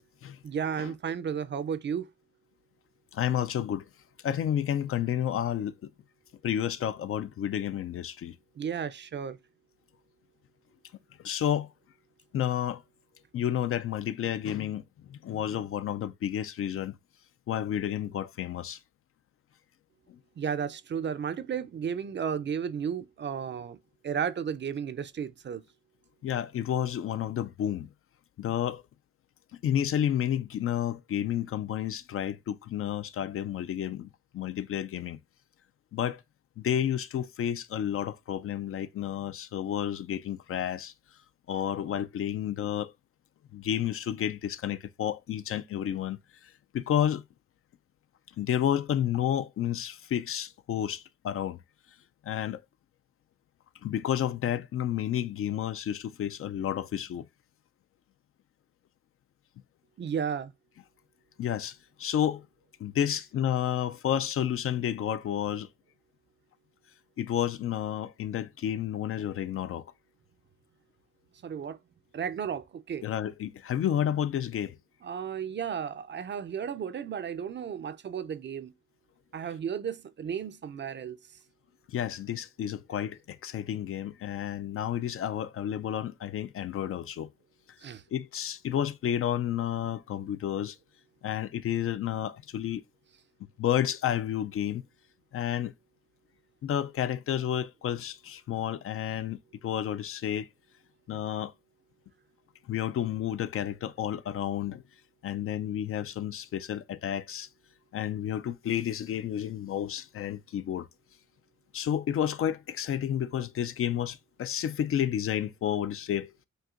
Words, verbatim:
Yeah, I'm fine, brother. How about you? I'm also good. I think we can continue our l- previous talk about video game industry. Yeah, sure. So, now you know that multiplayer gaming was of one of the biggest reason why video game got famous. Yeah, that's true. That multiplayer gaming uh, gave a new uh, era to the gaming industry itself. Yeah, it was one of the boom. The initially many you know, gaming companies tried to you know, start their multi game multiplayer gaming, but they used to face a lot of problem like you know, servers getting crashed or while playing the game used to get disconnected for each and everyone because there was a no means fixed host around, and because of that you know, many gamers used to face a lot of issue. Yeah, Yes, so this uh, first solution they got was it was uh, in the game known as Ragnarok. sorry, what? Ragnarok. Okay. Uh, have you heard about this game? Uh, yeah, I have heard about it, but I don't know much about the game. I have heard this name somewhere else. Yes, this is a quite exciting game, and now it is av- available on I think Android also. It's it was played on uh, computers, and it is an, uh, actually bird's eye view game, and the characters were quite small, and it was what to say. Uh, we have to move the character all around, and then we have some special attacks, and we have to play this game using mouse and keyboard. So it was quite exciting because this game was specifically designed for what to say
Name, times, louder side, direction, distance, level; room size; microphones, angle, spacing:
voice 1, 0.4-2.1 8.6-9.4 20.4-23.8 24.0-25.6 60.0-60.5 71.4-71.8 72.1-73.1 75.0-78.7 79.3-81.2 87.8-88.0, right 7 dB, 40° right, 0.5 m, -33 dB
voice 2, 3.1-3.8 4.2-5.7 6.4-8.3 11.2-11.7 12.3-12.8 13.3-14.8 15.1-17.0 17.5-18.8 26.2-27.9 28.4-28.8 29.5-34.1 34.3-35.2 35.9-36.2 36.6-40.9 41.5-42.9 43.5-46.2 46.7-47.2 48.4-51.6 52.3-52.6 53.8-57.3 61.4-62.4 62.8-65.7 67.2-69.8 73.0-74.8 81.9-87.3 88.1-90.8 91.2-92.8 93.6-94.8 95.3-95.7 96.6-100.5 101.1-101.5 102.7-104.8 105.2-107.5 107.9-110.9 111.7-116.3, left 10 dB, 45° left, 0.4 m, -31 dB
7.7 x 2.6 x 2.4 m
cardioid pair, 90°, 30 cm